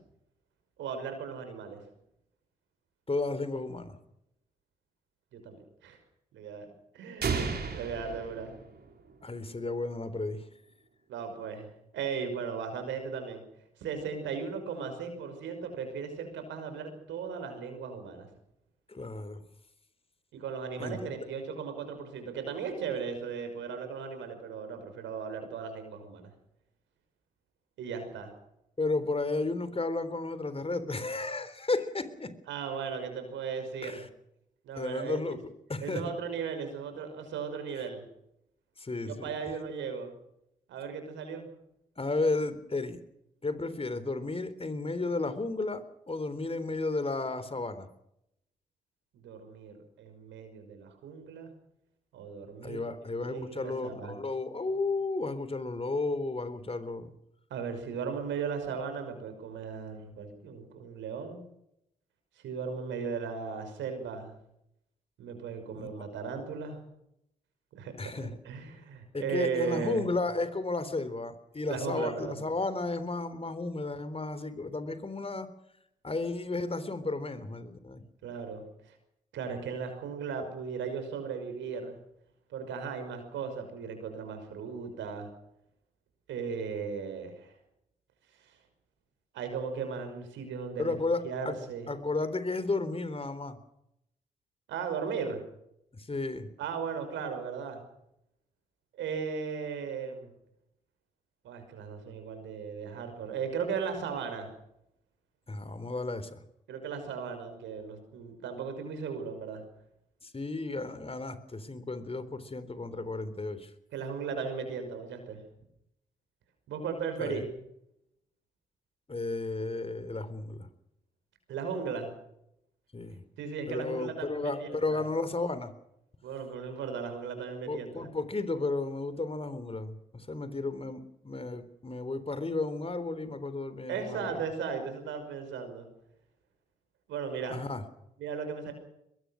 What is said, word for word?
o hablar con los animales. Todas las lenguas humanas. Yo también. Le voy a dar, le voy a dar de verdad. Ahí sería buena la predí. No, pues. Ey, bueno, bastante gente también. sesenta y uno coma seis por ciento prefiere ser capaz de hablar todas las lenguas humanas. Claro. Y con los animales treinta y ocho coma cuatro por ciento, que también es chévere eso de poder hablar con los animales, pero no, prefiero hablar todas las lenguas humanas. Y ya está. Pero por ahí hay unos que hablan con los extraterrestres. Ah, bueno, ¿qué te puedo decir? No, pero es, eso es otro nivel, eso es otro, eso es otro nivel. Sí, yo sí. Para allá yo no llego. A ver qué te salió. A ver, Eri, ¿qué prefieres? ¿Dormir en medio de la jungla o dormir en medio de la sabana? Dormir en medio de la jungla o dormir ahí, va, ahí vas a escuchar los, los lobos. Uh, vas a escuchar los lobos, vas a escuchar los... A ver, si duermo en medio de la sabana me puede comer un, un león. Si duermo en medio de la selva me puede comer una tarántula. Es que en la Eh, jungla es como la selva y la la jungla, sabana, la sabana es más, más húmeda, es más así, también es como una, hay vegetación, pero menos. ¿Me entiendes? claro, claro, es que en la jungla pudiera yo sobrevivir, porque ajá, hay más cosas, pudiera encontrar más fruta, eh, hay como que más sitios donde Pero acorda- ac- refugiarse. acordate que es dormir nada más. Ah, dormir. Sí, Ah, bueno, claro, ¿verdad? Eh, oh, es que las dos son igual de, de hardcore. Eh, creo que es la sabana. ajá, vamos a darle a esa. Creo que la sabana, que no- tampoco estoy muy seguro, ¿verdad? Sí, ga- ganaste cincuenta y dos por ciento contra cuarenta y ocho por ciento. Que la jungla también me tienta, muchachos. ¿Vos cuál Está bien. preferís? Eh, la jungla. La jungla. Sí, Sí, sí, es que la jungla pero, pero, también me ga- pero ganó tienta. la sabana. Bueno, pero no importa, la jungla también me Por, por tienta. poquito, pero me gusta más la jungla. O sea, me tiro, me, me, me voy para arriba en un árbol y me acuesto a dormir en un Exacto, árbol. exacto, eso estaba pensando. Bueno, mira, Ajá. mira lo que me salió.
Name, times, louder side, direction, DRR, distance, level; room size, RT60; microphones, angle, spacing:
voice 1, 0.8-1.8 5.3-6.0 6.3-6.7 6.9-8.5 11.1-13.4 13.8-18.3 20.3-26.3 27.8-28.3 32.5-34.0 34.6-35.4 35.8-38.0 39.0-40.1 40.7-41.5 49.1-51.5 52.1-52.8 53.2-54.1 57.5-61.4 62.4-64.3 65.2-66.8 67.7-68.1 68.4-70.1 71.7-72.4 78.2-79.0 79.3-82.0 82.5-85.3 86.3-87.5 88.4-88.5 89.3-91.0 91.2-91.9 94.7-95.4 96.6-97.8 98.9-100.3 101.4-104.5 106.7-109.6 113.9-115.4 116.7-117.5 121.5-122.1 123.4-125.0 126.2-128.1 133.9-135.9 137.1-137.6 138.2-138.7, right 6 dB, 75° right, 7 dB, 5.8 m, -37 dB
voice 2, 3.1-4.0 9.2-10.5 18.9-19.4 20.8-21.1 28.8-32.3 33.8-34.1 34.7-36.0 37.7-37.8 38.8-39.3 42.0-43.0 43.4-47.9 52.6-57.1 65.7-65.9 68.0-68.4 69.1-75.5 76.0-78.0 90.8-91.6 91.9-93.6 95.9-96.5 105.5-106.4 110.2-113.7 117.2-117.5 119.1-120.7 122.9-123.2 123.7-125.7 127.7-134.4 137.5-137.8, left 3 dB, 30° left, 13 dB, 3.7 m, -33 dB
sound 1, 7.2-9.1, right 5 dB, 55° right, 4.6 m, -33 dB
22.5 x 22.0 x 6.5 m, 0.80 s
hypercardioid pair, 40°, 19 cm